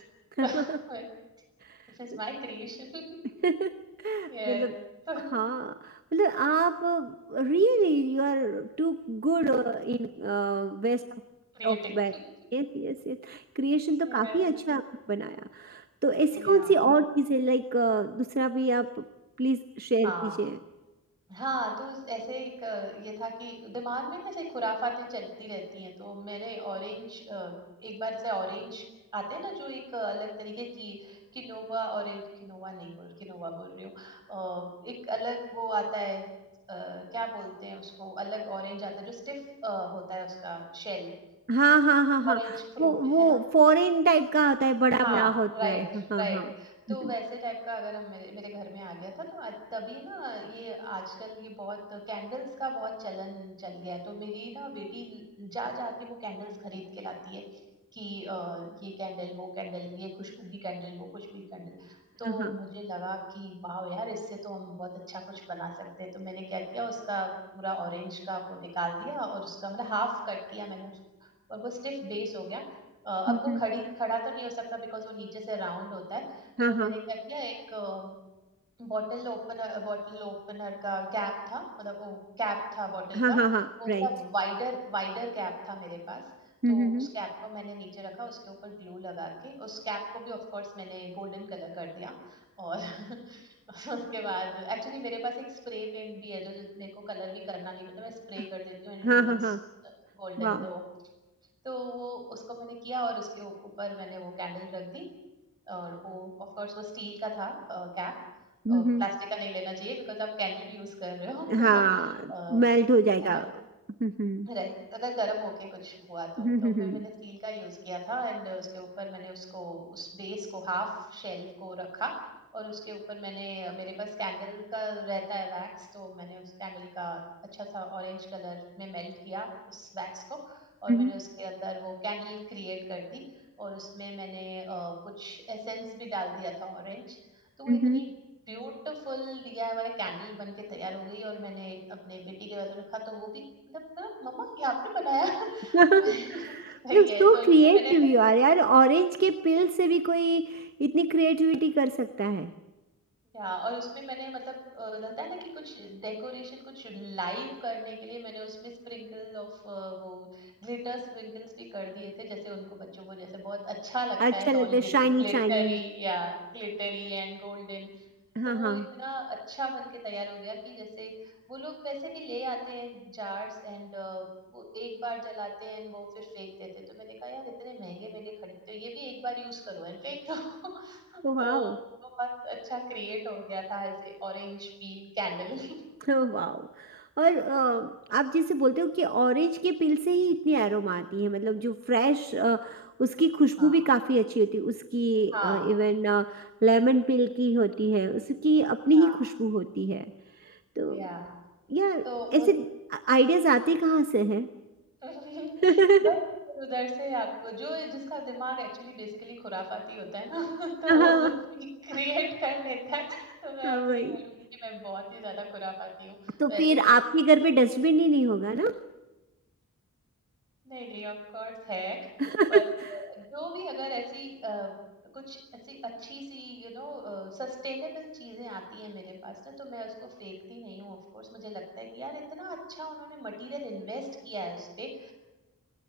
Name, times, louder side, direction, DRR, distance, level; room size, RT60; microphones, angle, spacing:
voice 1, 0.4-1.1 2.0-3.2 4.3-4.7 5.1-5.3 11.5-11.9 14.0-14.5 16.3-16.8 20.0-20.4 21.3-28.8 29.1-36.2 36.7-41.1 42.3-43.4 45.0-57.4 57.9-65.7 66.0-70.9 71.2-72.6 73.0-78.1 78.8-83.4 83.8-86.2 86.7-99.4 100.2-100.8 101.6-105.1 105.7-108.1 108.7-112.0 112.3-112.6 113.2-113.4 114.5-122.1 122.5-127.2 127.5-138.1 138.5-143.3 143.7-146.5 146.8-147.9 153.3-164.9 165.2-167.9 168.4-185.8 193.6-193.8 195.3-195.7 198.9-199.2 200.9-201.4 202.0-202.5 205.0-206.2 206.5-211.3 211.6-216.6 217.3-217.4 220.6-222.1 222.5-222.6 222.9-224.8 225.1-225.4 225.7-235.1, right 1 dB, 20° right, 4 dB, 7.0 m, -36 dB
voice 2, 4.0-4.7 5.3-11.0 11.6-12.1 12.5-14.8 15.1-18.9 19.4-20.5 41.5-42.4 42.8-45.8 46.1-46.4 47.0-47.1 62.2-62.5 73.3-73.6 76.6-76.9 83.1-84.1 86.6-87.1 99.0-99.6 100.4-100.7 108.6-109.0 111.5-112.1 112.5-113.4 114.0-114.5 116.4-117.0 130.9-131.1 137.7-138.0 145.7-152.5 164.2-165.8 168.4-168.8 181.2-181.7 186.1-200.0 200.4-201.0 201.7-202.0 202.3-202.6 202.9-204.5 205.6-206.0 210.9-211.3 213.6-214.2 216.4-218.7 222.2-222.6, right 3 dB, 40° right, 9 dB, 0.9 m, -24 dB
25.5 x 20.0 x 8.2 m, 1.0 s
head